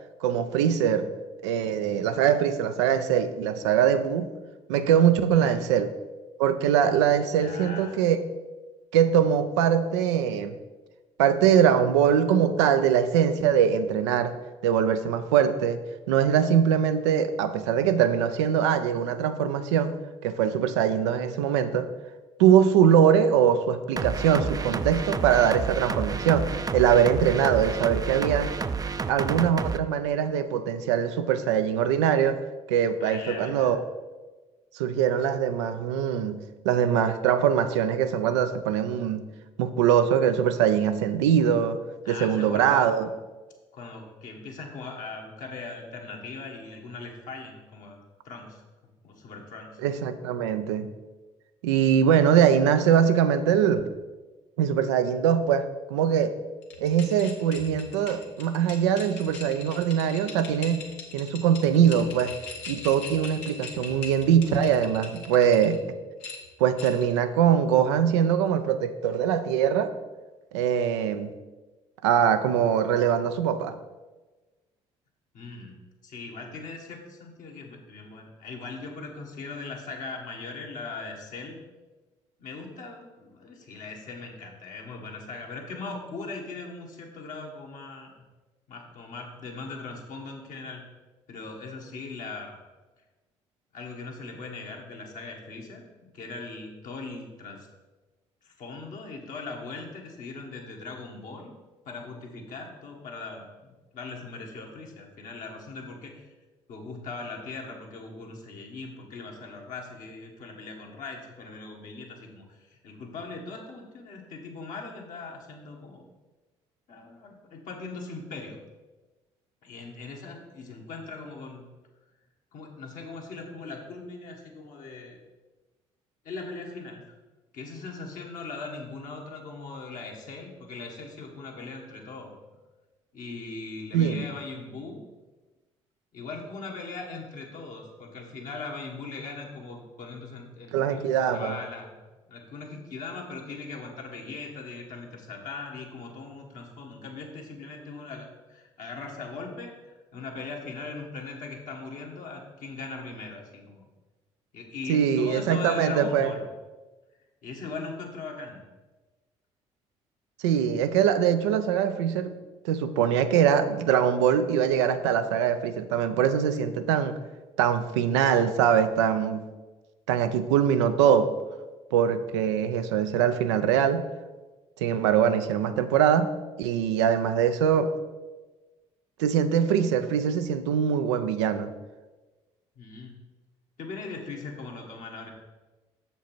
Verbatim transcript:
como Freezer, eh, la saga de Freezer, la saga de Cell y la saga de Boo, me quedo mucho con la de Cell, porque la, la de Cell siento que, que tomó parte, parte de Dragon Ball como tal, de la esencia de entrenar, de volverse más fuerte. No era simplemente, a pesar de que terminó siendo, ah, llegó una transformación, que fue el Super Saiyajin dos en ese momento, tuvo su lore o su explicación, su contexto para dar esa transformación. El haber entrenado, el saber que había algunas otras maneras de potenciar el Super Saiyajin ordinario, que ahí fue cuando surgieron las demás, mmm, las demás transformaciones, que son cuando se ponen mmm, musculosos, que el Super Saiyajin ascendido, de segundo grado. Cuando que empiezan como a buscar alternativas y algunas les fallan, como Trunks, o Super Trunks. Exactamente. Y bueno, de ahí nace básicamente el, el Super Saiyajin dos, pues, como que es ese descubrimiento más allá del Super Saiyajin ordinario, o sea, tiene, tiene su contenido, pues, y todo tiene una explicación muy bien dicha, y además, pues, pues termina con Gohan siendo como el protector de la Tierra, eh, a, como relevando a su papá. Mm, sí, igual tiene cierto sentido que es bien bueno. Igual yo por considero de las sagas mayores, la de Cell, me gusta, sí, la de Cell me encanta, es muy buena saga, pero es que es más oscura y tiene como un cierto grado como más, más, como más de, más de trasfondo en general. Pero eso sí, la, algo que no se le puede negar de la saga de Freezer, que era el, todo el trasfondo y toda la vuelta que se dieron desde Dragon Ball para justificar todo, para darle su merecido a Freezer. Al final, la razón de por qué Goku estaba en la Tierra, por qué Goku era un Saiyajin, por qué le pasó a la raza, que fue la pelea con Raichu, fue la pelea con Vegeta, así como el culpable de toda esta cuestión era este tipo malo que está haciendo como ah, expandiendo su imperio. Y en, en esa, y se encuentra como con, como, no sé cómo decirlo, es como la culmine así como de, en la pelea final. Que esa sensación no la da ninguna otra como la de Cell, porque la de Cell sí fue una pelea entre todos. Y la pelea de Majin Buu igual fue una pelea entre todos, porque al final a Majin Buu le ganan como poniéndose en, en, con las Genkidama. Una Genkidama, pero tiene que aguantar Vegeta, tiene que estar meterse Satan, y hay como todo un trasfondo. En cambio este es simplemente una, agarrarse a golpe en una pelea final en un planeta que está muriendo, a quién gana primero, así como. Y, y sí, todo, exactamente, pues. Y eso igual lo encuentro bacán. Sí, es que la, de hecho la saga de Freezer se suponía que era Dragon Ball, iba a llegar hasta la saga de Freezer también, por eso se siente tan, tan final, ¿sabes? Tan, tan aquí culminó todo, porque eso, ese era el final real. Sin embargo, bueno, hicieron más temporadas, y además de eso, se siente Freezer, Freezer se siente un muy buen villano. Mm. ¿Qué opinas de Freezer como lo toman ahora?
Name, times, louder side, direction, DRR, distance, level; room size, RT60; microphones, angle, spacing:
voice 1, 0.2-1.1 1.4-4.3 4.7-5.9 6.4-8.2 8.9-10.5 11.2-14.3 14.6-15.8 16.1-19.9 20.2-21.9 22.4-26.5 26.7-28.5 29.1-32.4 32.7-33.8 34.7-36.4 36.6-39.2 39.6-41.8 42.1-43.1 49.8-50.9 51.6-53.9 54.6-56.3 56.8-60.9 61.1-62.3 62.7-65.8 66.6-69.9 70.5-71.3 72.0-73.7 133.9-134.2 140.7-141.6 154.9-156.3 160.4-162.3 162.6-167.2 167.6-169.4 170.1-171.3 171.9-174.1 174.8-177.9 179.2-181.7, right 8 dB, 90° right, 10 dB, 0.4 m, -22 dB
voice 2, 7.4-8.0 33.0-33.7 42.0-43.0 43.7-48.0 48.2-49.8 75.3-81.6 82.4-88.2 88.7-90.8 91.3-92.6 93.7-97.7 98.4-101.5 101.8-106.3 106.7-116.0 116.9-118.6 119.6-121.7 122.5-125.2 126.2-127.0 127.5-132.3 133.1-135.0 136.1-142.0 142.3-153.8 154.5-156.4 157.4-158.6 182.8-183.2 183.8-185.3, left 3 dB, 65° left, 1 dB, 1.4 m, -40 dB
sound 1, 24.0-29.8, right 5 dB, 25° right, 0.4 m, -30 dB
sound 2, 56.6-65.8 66.2-67.2, left 4 dB, 85° left, 1.0 m, -41 dB
6.9 x 5.1 x 4.4 m, 1.2 s
hypercardioid pair, 50°, 15 cm